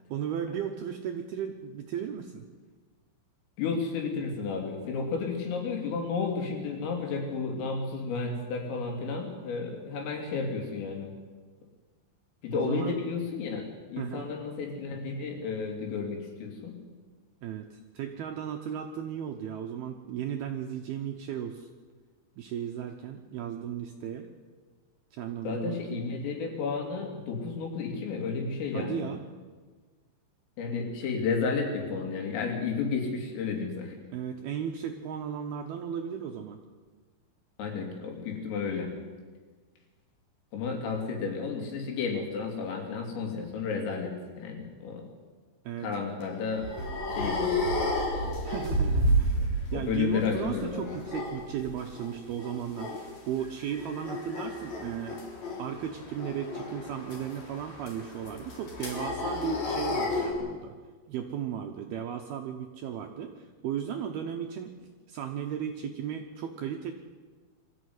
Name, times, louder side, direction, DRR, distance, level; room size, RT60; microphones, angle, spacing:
voice 1, 0.1-2.5 12.5-13.0 14.0-14.3 17.4-21.7 22.4-24.3 25.1-26.0 28.7-29.2 31.0-31.1 34.1-36.6 45.6-45.9 48.4-49.4 49.7-55.2 55.6-60.7 61.1-64.7 65.1-66.9, right 9 dB, 75° right, 4 dB, 2.3 m, -35 dB
voice 2, 3.6-11.1 12.4-16.8 25.4-29.1 30.6-34.0 37.6-38.9 40.5-45.1 45.8-46.7 47.1-47.5 49.4-50.9, left 5 dB, 90° left, 1 dB, 5.7 m, -32 dB
sound 1, 46.2-49.8 50.1-52.1 52.4-53.0 53.4-60.3, equal, 40° left, 4.2 m, -31 dB
22.0 x 14.0 x 9.6 m, 1.4 s
omnidirectional pair, 5.7 m